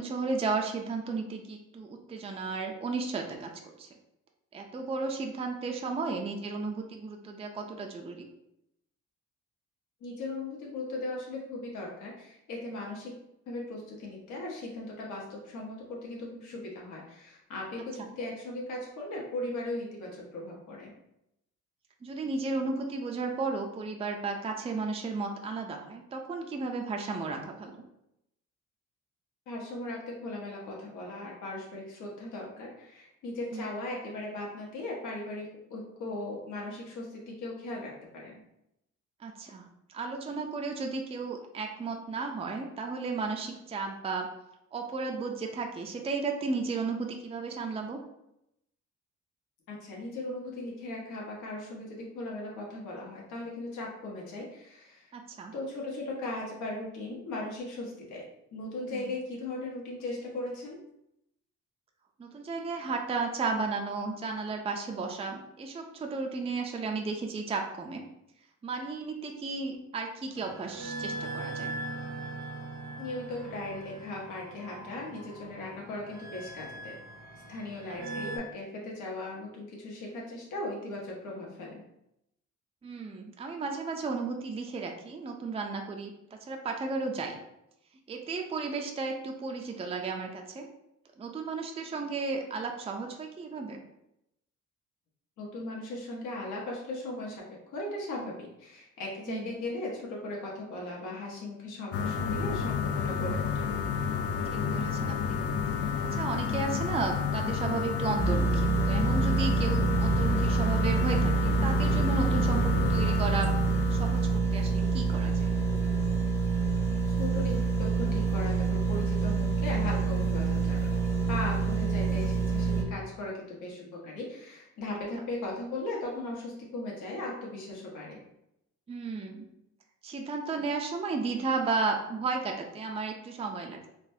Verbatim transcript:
শহরে যাওয়ার সিদ্ধান্ত নিতে গিয়ে একটু উত্তেজনা আর অনিশ্চয়তা কাজ করছে। এত বড় সিদ্ধান্তের সময় নিজের অনুভূতি গুরুত্ব দেওয়া কতটা জরুরি? নিজের অনুভূতি গুরুত্ব দেওয়া আসলে খুবই দরকার। এতে মানসিকভাবে প্রস্তুতি নিতে আর সিদ্ধান্তটা বাস্তবসম্মত করতে কিন্তু খুব সুবিধা হয়। আবেগ ও আচ্ছা, যুক্তি একসঙ্গে কাজ করলে পরিবারেও ইতিবাচক প্রভাব পড়ে। যদি নিজের অনুভূতি বোঝার পরও পরিবার বা কাছের মানুষের মত আলাদা হয়, তখন কিভাবে ভারসাম্য রাখা ভালো? ভারসাম্য রাখতে খোলামেলা কথা বলা আর পারস্পরিক শ্রদ্ধা দরকার। নিজের হুম, চাওয়া একেবারে বাদ না দিয়ে পারিবারিক ঐক্য ও মানসিক স্বস্তির দিকেও খেয়াল রাখতে পারেন। আচ্ছা, আলোচনা করেও যদি কেউ একমত না হয়, তাহলে মানসিক চাপ বা অপরাধবোধ যে থাকে, সেটা এড়াতে নিজের অনুভূতি কিভাবে সামলাবো? আচ্ছা, নিজের অনুভূতি লিখে রাখা বা কারো সঙ্গে যদি খোলামেলা কথা বলা হয় তাহলে কিন্তু চাপ কমে যায়। আচ্ছা, তো ছোট, ছোট কাজ বা রুটিন মানসিক স্বস্তি দেয়। নতুন হুম। জায়গায় কি ধরনের রুটিন চেষ্টা করেছেন? নতুন জায়গায় হাঁটা, চা বানানো, জানালার পাশে বসা, এসব ছোট রুটিনে আসলে আমি দেখেছি চাপ কমে। মানিয়ে নিতে কি আর কি, কি অভ্যাস চেষ্টা করা যায়? নিয়মিত ডায়েরি লেখা, পার্কে হাঁটা, নিজের জন্য রান্না করা কিন্তু বেশ কাজে দেয়। স্থানীয় আচ্ছা। লাইব্রেরি বা ক্যাফেতে যাওয়া, নতুন কিছু শেখার চেষ্টাও ইতিবাচক প্রভাব ফেলে। হুম, আমি মাঝে, মাঝে অনুভূতি লিখে রাখি, নতুন রান্না করি, তাছাড়া পাঠাগারেও যাই। এতে পরিবেশটা একটু পরিচিত লাগে আমার কাছে। তো নতুন মানুষদের সঙ্গে আলাপ সহজ হয় কি এভাবে? নতুন মানুষের সঙ্গে আলাপ আসলে সময় সাপেক্ষ, এটা স্বাভাবিক। একই হুম। জায়গায় গেলে ছোট করে কথা বলা বা হাসি মুখে সম্ভাষণ দিলে সম্পর্কটা গড়ে ওঠে। ঠিক বলেছেন আপনি। আচ্ছা, অনেকে আছে না, তাদের স্বভাব একটু অন্তর্মুখী। তো এমন যদি কেউ অন্তর্মুখী স্বভাবের হয়ে থাকে, তাদের জন্য নতুন সম্পর্ক তৈরি করা সহজ করতে আসলে কি করা যায়? ছোট লক্ষ্য ঠিক করা, তারপর পরিচিত মুখে হালকা অভিবাদন জানানো বা আগ্রহের জায়গায় স্বেচ্ছাসেবী কাজ করা কিন্তু বেশ উপকারী। ধাপে আচ্ছা। ধাপে কথা বললে তখন অস্বস্তি কমে যায়, আত্মবিশ্বাসও বাড়ে। হুম। সিদ্ধান্ত নেওয়ার সময় দ্বিধা বা ভয় কাটাতে আমার একটু সময় লাগে।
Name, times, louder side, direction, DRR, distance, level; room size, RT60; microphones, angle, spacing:
voice 1, 0.0-3.9 4.5-8.3 22.0-27.8 33.5-33.7 39.2-44.3 44.7-48.0 55.1-55.5 58.9-59.1 62.2-68.0 68.6-71.7 78.1-78.2 82.8-87.4 88.1-90.7 91.2-93.8 99.3-99.5 104.5-105.4 105.8-113.5 113.9-115.5 128.9-129.5 130.0-133.9, right 4 dB, 20° right, 2 dB, 0.4 m, -34 dB
voice 2, 10.0-13.1 13.5-20.9 29.5-38.4 49.7-55.1 55.5-58.3 58.5-60.8 73.0-77.0 77.5-81.8 95.4-103.7 117.1-121.0 121.3-128.2, left 2 dB, 80° left, -3 dB, 1.2 m, -38 dB
sound 1, 70.3-78.4, right 2 dB, 70° right, 0.9 m, -40 dB
sound 2, 101.9-114.4, left 6 dB, 50° left, 0.4 m, -31 dB
sound 3, 108.2-122.8, right 4 dB, 10° left, 0.8 m, -27 dB
3.9 x 2.2 x 2.7 m, 0.82 s
cardioid pair, 90°, 30 cm